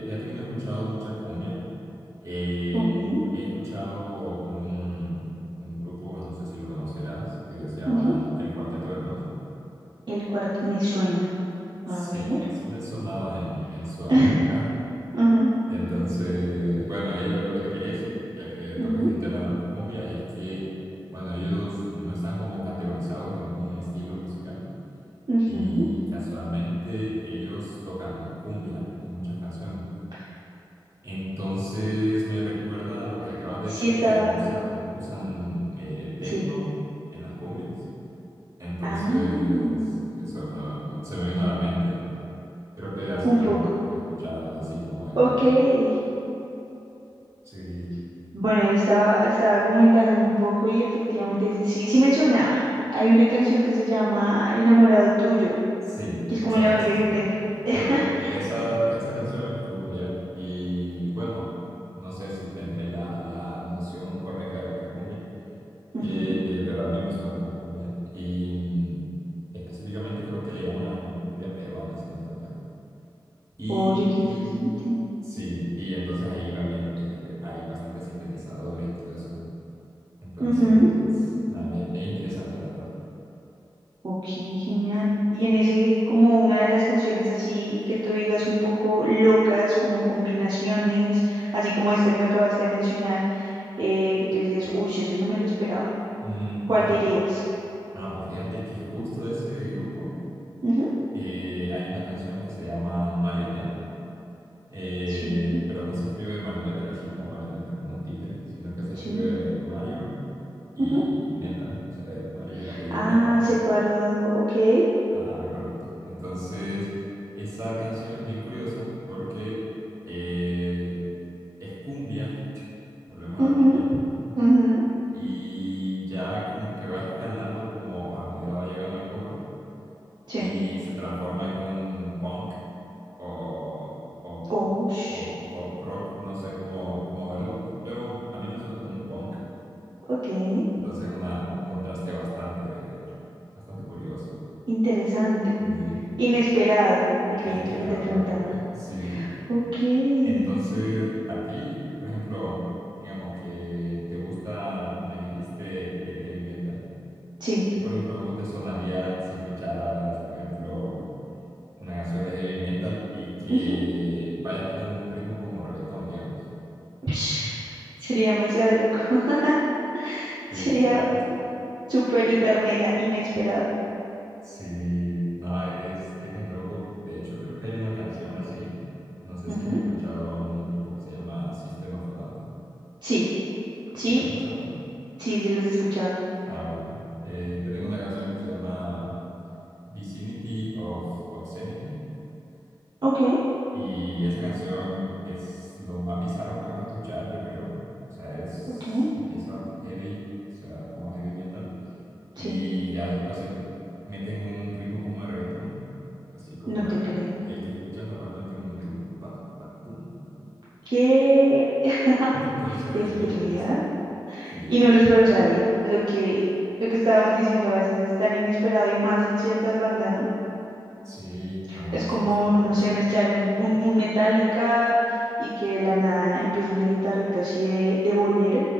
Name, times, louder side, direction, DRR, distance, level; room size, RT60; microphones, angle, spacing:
voice 1, 0.1-1.6 2.2-2.9 3.3-5.2 5.6-9.3 11.9-14.6 15.7-20.6 21.1-24.6 25.5-29.9 31.0-36.7 37.1-37.7 38.6-42.0 42.8-45.5 47.4-47.9 55.9-56.2 56.5-57.2 57.7-61.5 61.9-65.2 66.0-69.1 69.5-72.5 73.6-74.7 75.2-79.4 80.2-81.1 81.5-82.9 85.5-85.6 96.2-97.0 97.9-100.1 101.1-103.9 104.7-110.2 110.7-113.4 115.1-119.6 120.1-121.0 121.6-122.6 123.1-123.9 125.1-129.4 130.3-132.5 133.2-133.9 134.2-134.5 135.1-139.4 140.8-143.0 143.7-144.3 145.6-146.0 147.3-149.2 150.2-152.6 153.0-156.8 157.8-161.0 161.8-166.4 170.5-170.8 171.1-171.4 174.4-178.7 179.2-182.4 184.0-184.7 186.5-189.1 189.9-192.0 193.7-197.8 198.2-200.2 200.6-201.7 202.4-203.5 204.1-205.8 206.3-207.0 207.4-210.1 212.3-213.6 214.5-214.8 221.0-222.1 222.4-223.0, equal, 35° right, -7 dB, 1.3 m, -32 dB
voice 2, 2.7-3.2 7.9-8.1 10.1-11.3 11.9-12.4 14.1-14.4 15.1-15.5 18.8-19.1 25.3-25.9 33.7-34.4 36.3-36.4 38.8-39.9 43.2-43.6 45.2-45.9 48.3-52.6 52.9-55.6 56.3-57.4 57.7-58.4 65.9-66.3 73.7-75.0 80.4-80.9 84.0-95.9 96.7-97.4 100.6-100.9 105.1-105.3 109.0-109.2 110.8-111.0 112.6-114.8 123.4-123.8 124.4-124.8 130.3-130.5 134.5-135.2 140.1-140.6 144.7-145.6 146.2-148.5 149.0-150.6 157.4-157.6 163.5-163.8 167.0-167.5 168.0-169.5 169.9-171.0 171.9-173.7 179.5-179.8 183.0-183.2 183.9-184.2 185.2-186.1 193.0-193.4 198.9-199.0 202.4-202.6 206.7-207.4 210.9-212.3 212.9-213.8 214.3-216.4 216.8-220.3 221.7-228.6, right 1 dB, 60° right, -9 dB, 0.6 m, -22 dB
4.1 x 3.2 x 3.8 m, 2.9 s
wide cardioid pair, 75°, 8 cm